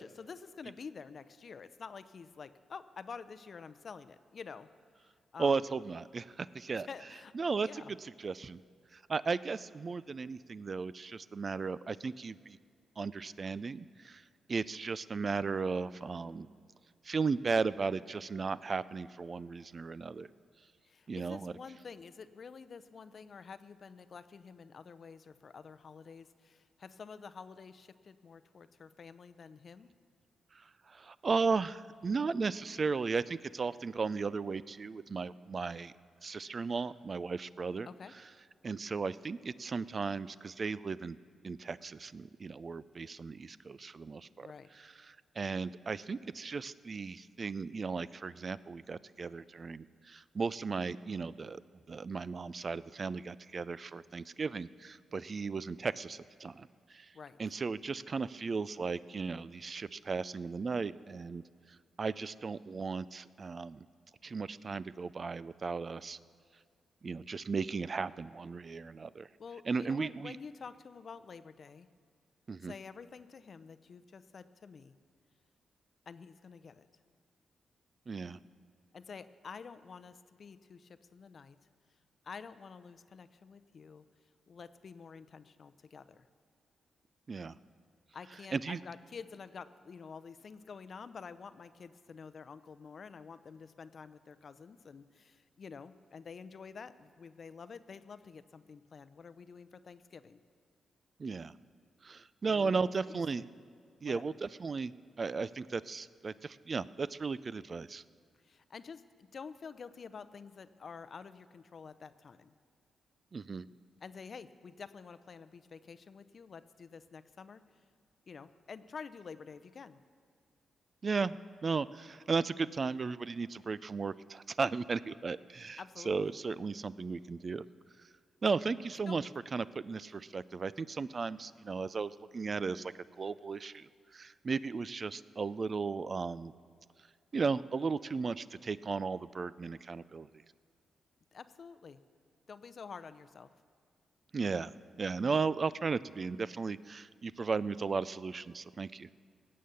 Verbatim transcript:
So this is going to be there next year. It's not like he's like, oh, I bought it this year and I'm selling it, you know. Um, oh, let's hope not. Yeah. No, that's yeah. a good suggestion. I, I guess more than anything, though, it's just a matter of, I think you'd be understanding. It's just a matter of um, feeling bad about it just not happening for one reason or another. You is know, this like, one thing? Is it really this one thing, or have you been neglecting him in other ways or for other holidays? Have some of the holidays shifted more towards her family than him? Uh, not necessarily. I think it's often gone the other way too with my my sister-in-law, my wife's brother. Okay. And so I think it's sometimes because they live in in Texas, and you know we're based on the East Coast for the most part. Right. And I think it's just the thing, you know, like for example, we got together during most of my, you know, the, the my mom's side of the family got together for Thanksgiving, but he was in Texas at the time. Right. And so it just kind of feels like, you know, these ships passing in the night, and I just don't want um, too much time to go by without us, you know, just making it happen one way or another. Well, and and we, when, we when you talk to him about Labor Day, mm-hmm. say everything to him that you've just said to me, and he's going to get it. Yeah. And say, I don't want us to be two ships in the night. I don't want to lose connection with you. Let's be more intentional together. Yeah. I can't, you, I've got kids and I've got, you know, all these things going on, but I want my kids to know their uncle more, and I want them to spend time with their cousins, and, you know, and they enjoy that. They love it. They'd love to get something planned. What are we doing for Thanksgiving? Yeah. No, and I'll definitely, yeah, we'll definitely, I, I think that's, I def, yeah, that's really good advice. And just don't feel guilty about things that are out of your control at that time. Mm-hmm. And say, hey, we definitely want to plan a beach vacation with you. Let's do this next summer, you know, and try to do Labor Day if you can. Yeah, no, and that's a good time. Everybody needs a break from work at that time anyway. Absolutely. So it's certainly something we can do. No, thank you so no. much for kind of putting this perspective. I think sometimes, you know, as I was looking at it as like a global issue, maybe it was just a little, um, you know, a little too much to take on all the burden and accountability. Absolutely. Don't be so hard on yourself. Yeah, yeah. No, I'll, I'll try not to be, and definitely you provided me with a lot of solutions, so thank you.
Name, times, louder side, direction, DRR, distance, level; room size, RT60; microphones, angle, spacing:
voice 1, 0.0-4.7 5.3-5.7 6.7-7.3 7.6-7.9 20.8-29.9 37.8-38.1 44.4-44.7 57.1-57.4 69.4-71.9 72.6-75.0 76.1-76.8 78.9-81.6 82.2-84.0 84.5-86.3 88.1-100.4 102.4-103.5 104.0-104.4 108.4-112.5 114.0-117.6 118.3-120.0 125.8-126.3 129.1-129.2 141.3-142.0 142.5-143.5, left 5 dB, 55° left, 13 dB, 0.6 m, -49 dB
voice 2, 5.4-6.9 7.3-8.6 8.9-12.6 13.0-14.2 14.5-16.5 17.0-20.3 21.1-21.5 30.5-35.9 36.2-37.9 38.6-41.2 41.4-44.5 44.7-51.6 51.9-57.1 57.4-61.4 62.0-63.9 64.2-66.2 67.0-69.3 69.7-70.4 72.5-72.7 78.1-78.4 87.3-87.6 88.5-88.8 101.2-101.5 102.0-103.4 104.0-104.9 105.2-108.0 113.3-113.7 121.0-127.6 128.4-136.5 137.3-140.3 144.3-144.7 145.0-149.1, right 4 dB, 45° right, 17 dB, 0.3 m, -35 dB
18.0 x 7.6 x 6.9 m, 2.1 s
cardioid pair, 60°, 0 cm